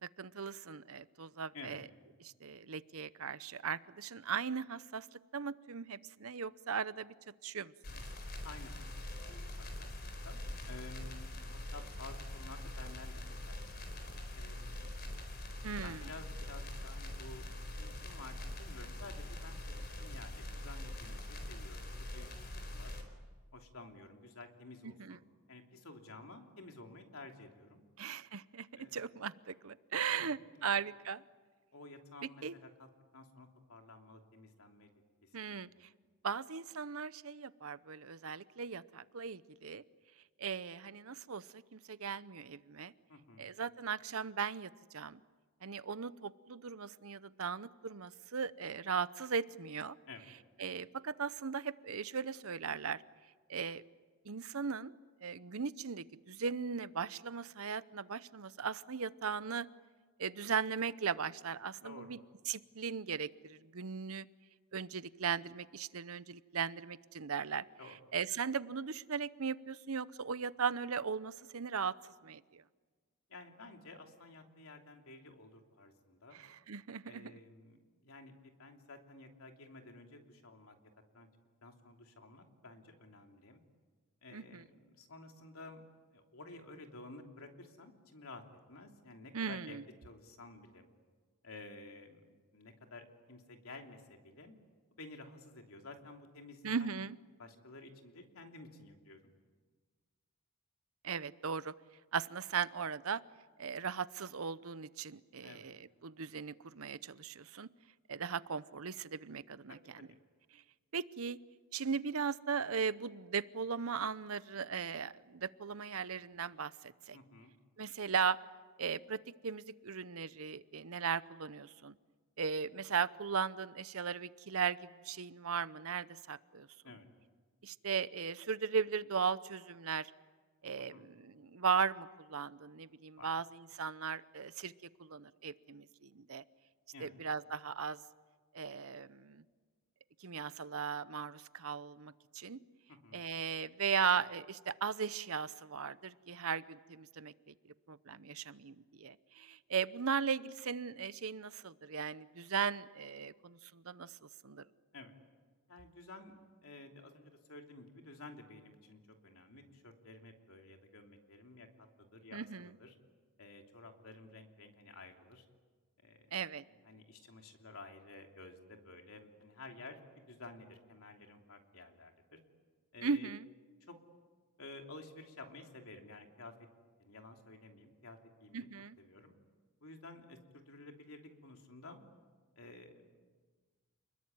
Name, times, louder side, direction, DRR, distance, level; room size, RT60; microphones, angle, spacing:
voice 1, 0.0-1.8 2.4-5.1 5.3-7.1 7.4-7.7 15.6-16.0 25.0-25.2 28.0-28.7 28.9-31.2 32.4-32.5 35.3-35.7 36.2-39.8 40.4-42.9 43.4-45.2 45.6-50.0 50.6-53.0 53.5-53.8 54.3-54.9 55.2-59.7 60.2-62.2 62.5-64.3 64.7-67.6 68.1-71.9 72.2-72.6 76.7-77.3 84.3-84.6 89.3-89.8 96.6-97.2 101.0-101.7 102.1-103.2 103.6-107.7 108.1-109.8 110.9-111.4 111.7-117.2 117.8-118.4 118.8-121.9 122.4-126.7 127.6-130.1 130.6-133.4 133.8-134.7 135.0-136.4 137.0-138.0 138.5-139.4 140.2-142.6 143.1-147.5 147.9-154.1 154.4-154.6 162.3-162.7 166.3-166.6 173.0-173.5 178.5-179.0, right 6 dB, 80° right, 16 dB, 0.8 m, -37 dB
sound 1, 7.8-23.0, left 1 dB, 45° left, 4.4 m, -43 dB
voice 2, 8.4-9.3 9.6-9.9 10.2-13.6 14.3-15.0 15.8-17.5 17.8-22.3 22.7-22.9 23.5-25.2 25.5-27.8 28.8-29.0 30.1-30.7 31.7-32.9 33.1-34.9 35.2-35.6 43.1-43.5 50.1-50.3 61.8-62.2 67.8-68.0 73.3-76.4 77.0-80.8 81.1-81.3 81.6-83.6 84.2-85.8 86.1-90.9 91.4-92.2 92.5-94.6 95.0-96.9 97.4-99.3 105.4-105.7 109.7-110.2 117.1-117.5 126.8-127.1 130.9-131.1 133.2-133.3 136.9-137.1 142.9-143.2 154.9-155.1 155.7-163.0 163.4-165.4 166.0-166.3 166.7-172.4 172.9-173.3 173.9-174.0 174.6-176.5 177.0-178.7 179.0-179.3 179.8-182.0 182.6-183.0, left 2 dB, 75° left, 3 dB, 3.1 m, -53 dB
29.0 x 21.5 x 9.5 m, 1.4 s
head